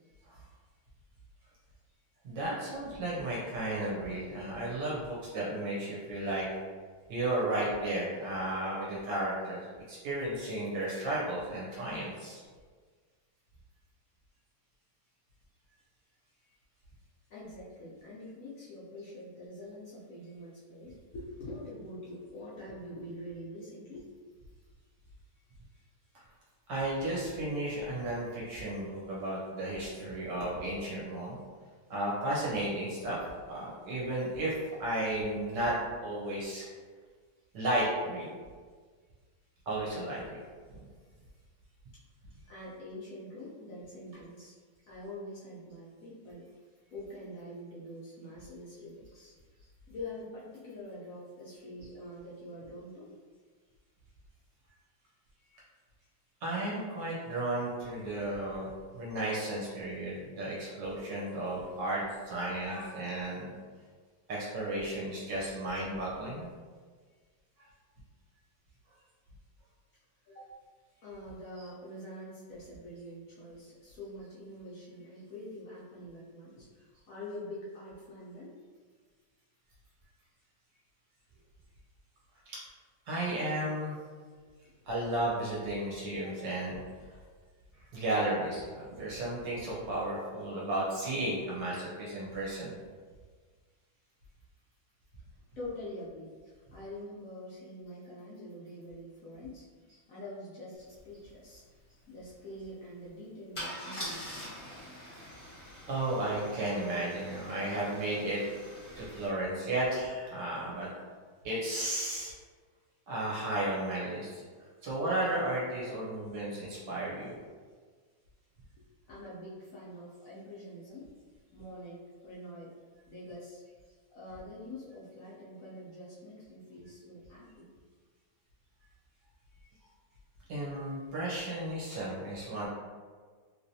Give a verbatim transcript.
That sounds like my kind of read. Uh, I love books that makes you feel like you're right there uh, with the characters, experiencing their struggles and triumphs. Exactly, and it makes you appreciate the resilience of a human spirit. What about you? What have you been reading recently? I just finished a nonfiction book about the history of ancient Rome. Uh, fascinating stuff, uh, even if I'm not always light read, always a light read. An ancient Rome? That's intense. I always admire people who can dive into those massive history books. Do you have a particular era of history uh, that you are drawn to? I'm quite drawn to the Renaissance period. The explosion of art, science, and exploration is just mind boggling. Uh, the Resonance, that's a brilliant choice. So much innovation and creative happening at once. Are you a big art fan then? I am, I love visiting museums and galleries. Uh, There's something so powerful about seeing a masterpiece in person. Totally agree. I remember seeing Michelangelo David in Florence and I was just speechless. The scale and the detail were unbelievable. Oh, I can imagine. I have made it to Florence yet, uh, but it's uh, high on my list. So, what other artists or movements inspire you? I'm a big fan of Impressionism, Monet, Renoir, Degas. Uh, their use of light and color just makes me feel so happy. Impressionism is one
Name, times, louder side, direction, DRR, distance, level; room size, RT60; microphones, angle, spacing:
voice 1, 2.2-6.5 7.1-9.6 9.9-12.4 26.7-31.4 31.9-33.2 33.5-35.7 36.0-36.7 37.5-38.3 39.7-40.4 40.7-40.8 56.4-63.5 64.3-66.5 71.6-71.7 82.5-82.6 83.1-84.0 84.9-86.8 87.9-92.7 105.9-108.4 109.0-110.9 111.4-112.3 113.1-114.4 114.8-117.4 130.5-132.7, right 1 dB, 65° right, -6 dB, 1.3 m, -33 dB
voice 2, 17.3-24.1 42.5-44.5 44.9-46.5 46.9-49.3 49.9-53.1 56.9-57.1 70.3-70.5 71.0-78.5 81.3-81.4 84.6-84.9 86.2-86.3 87.7-88.0 95.6-99.7 100.1-101.6 102.1-104.5 119.1-121.1 121.5-122.7 123.1-123.6 124.1-127.7, left 1 dB, 70° left, -8 dB, 0.8 m, -45 dB
Car / Engine starting / Idling, 100.9-101.0 101.3-101.6 103.6-109.3, equal, 30° left, 0.7 m, -44 dB
3.3 x 3.0 x 2.7 m, 1.5 s
omnidirectional pair, 2.2 m